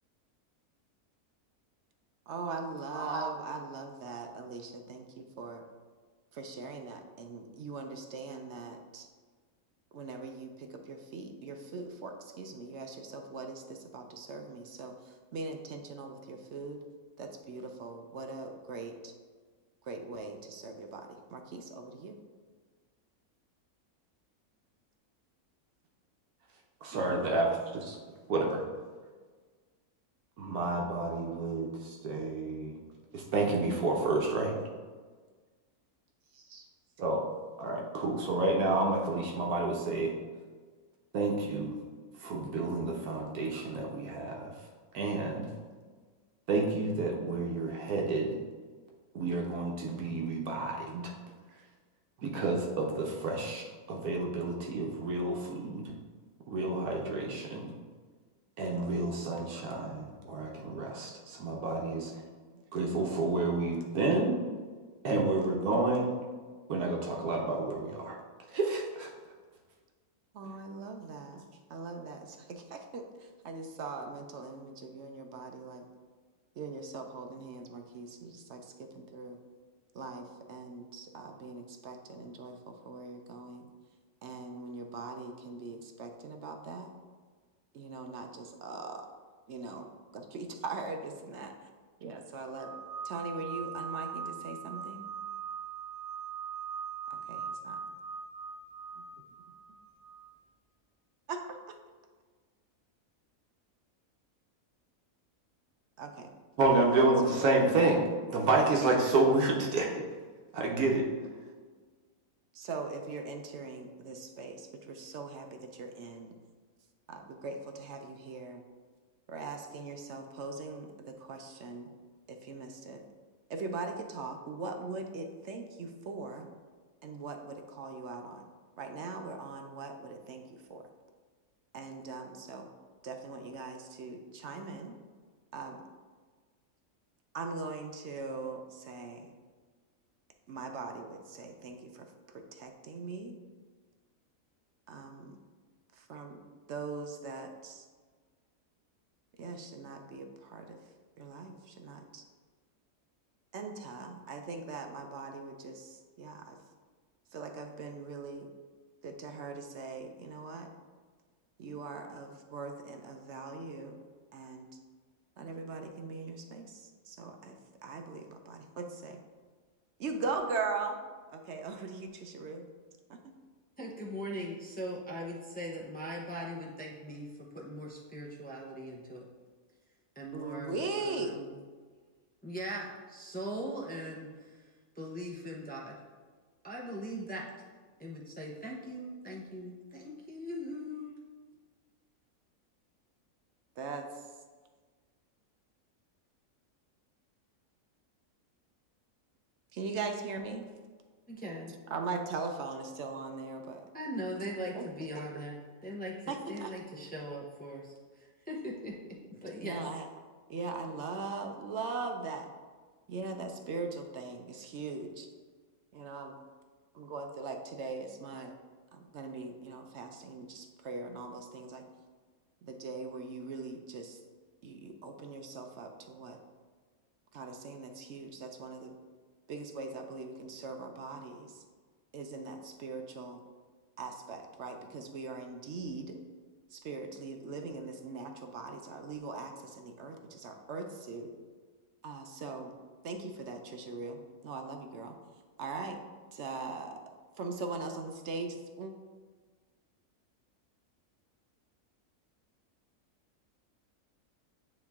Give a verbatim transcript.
Oh, I love, I love that, Alicia. Thank you for for sharing that. And you understand that whenever you pick up your feet, your food fork, excuse me, you ask yourself, what is this about to serve me? So being intentional with your food, that's beautiful. What a great, great way to serve your body. Marquise, over to you. Sorry, the app just whatever. My body would stay. It's thanking me for first, right? So, all right, cool. So right now, I'm like Alicia. My body would say, "Thank you for building the foundation that we have, and thank you that where you're headed, we are going to be revived because of the fresh availability of real food, real hydration, and real sunshine where I can rest." So my body is grateful for where we've been and where we're going. We're not going to talk a lot about where we are. Oh, I love that. I love that. It's like I, can, I just saw a mental image of you and your body, like you and yourself holding hands, Marquise. You're just like skipping through life and uh, being expectant and joyful for where you're going. And when your body can be expectant about that, you know, not just, uh, you know, gonna be tired, this and that. Yeah, so I love it. Tony, were you unmiking to say something? Okay, he's not. Okay. Well, I'm dealing with the same thing. The mic is like so weird today. I get it. So if you're entering this space, which we're so happy that you're in, uh, we're grateful to have you here. We're asking yourself, posing the question, if you missed it, if your body could talk, what would it thank you for and what would it call you out on? Right now we're on what would it thank you for? And um, so definitely want you guys to chime in. Um, I'm going to say, my body would say, thank you for protecting me um, from those that, yeah, should not be a part of your life, should not enter. I think that my body would just, yeah, I feel like I've been really good to her to say, you know what, you are of worth and of value, and not everybody can be in your space. So I, I believe my body would say, you go, girl. Okay, over to you, Trisha Rue. Good morning. So I would say that my body would thank me for putting more spirituality into it. And more, um, yeah, soul and belief in God. I believe that. It would say, thank you, thank you, thank you. That's... Can you guys hear me? We can. Uh, my telephone is still on there, but... I know, they like to be on there. They like to, they like to show up for us. But yes. Yeah, yeah, I love, love that. Yeah, that spiritual thing is huge. You know, I'm, I'm going through, like today is my, I'm going to be, you know, fasting and just prayer and all those things. Like the day where you really just, you, you open yourself up to what God is saying. That's huge. That's one of the biggest ways I believe we can serve our bodies is in that spiritual aspect, right? Because we are indeed spiritually living in this natural bodies, our legal access in the earth, which is our earth suit. Uh, so thank you for that, Trisha Rue. No, I love you, girl. All right. Uh, from someone else on the stage.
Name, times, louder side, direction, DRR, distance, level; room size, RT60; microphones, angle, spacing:
voice 1, 2.3-5.6 6.3-9.1 9.9-16.8 17.2-19.1 19.8-22.2 62.5-62.6 70.3-71.4 71.7-75.9 76.6-79.4 79.9-83.7 84.2-86.9 87.7-89.0 89.5-89.8 90.1-91.5 92.0-95.0 97.1-97.8 98.9-99.0 101.3-101.8 106.0-106.3 106.8-107.6 112.5-116.3 117.1-118.6 119.3-121.9 122.3-123.0 123.5-126.5 127.0-128.5 128.8-130.9 131.7-132.7 133.0-134.9 135.5-135.8 137.3-139.3 140.5-143.4 144.9-145.4 145.9-146.4 146.7-147.9 149.4-150.8 151.2-152.2 153.5-156.6 157.3-158.5 159.0-160.7 161.6-164.0 164.3-164.7 165.4-169.2 170.0-171.0 171.3-172.7 173.1-173.2 180.3-181.4 193.8-194.3 199.7-200.7 201.9-203.8 204.7-204.9 206.3-206.7 209.6-210.1 210.5-212.5 213.1-215.3 215.9-216.4 216.9-218.5 218.9-221.9 222.6-224.2 224.6-226.4 227.3-228.9 229.5-231.6 232.1-233.4 234.0-236.2 236.7-241.3 242.0-242.7 243.0-245.2 245.6-246.0 246.3-246.9 247.4-248.9, right 4 dB, 65° right, 5 dB, 0.8 m, -41 dB
voice 2, 26.8-28.0 28.3-28.7 30.4-32.8 33.1-34.6 36.5-36.6 37.0-37.2 37.6-40.1 41.1-41.8 42.2-44.5 44.9-45.5 46.5-48.4 49.1-51.1 52.2-55.8 56.5-57.7 58.6-62.1 62.7-64.4 65.0-66.1 66.7-68.2 68.5-69.1 106.6-108.0 108.3-110.0 110.5-111.1, right 2 dB, 80° right, 0 dB, 1.3 m, -30 dB
sound 1, 92.5-100.3, right 7 dB, 25° right, 1.9 m, -41 dB
voice 3, 173.8-179.2 180.2-180.7 181.0-181.5 182.4-184.7 184.9-186.0 186.6-187.4 188.0-191.1 201.3-201.7 203.9-205.5 205.8-209.8, equal, 10° left, -3 dB, 0.4 m, -40 dB
9.4 x 3.2 x 3.5 m, 1.5 s
omnidirectional pair, 1.6 m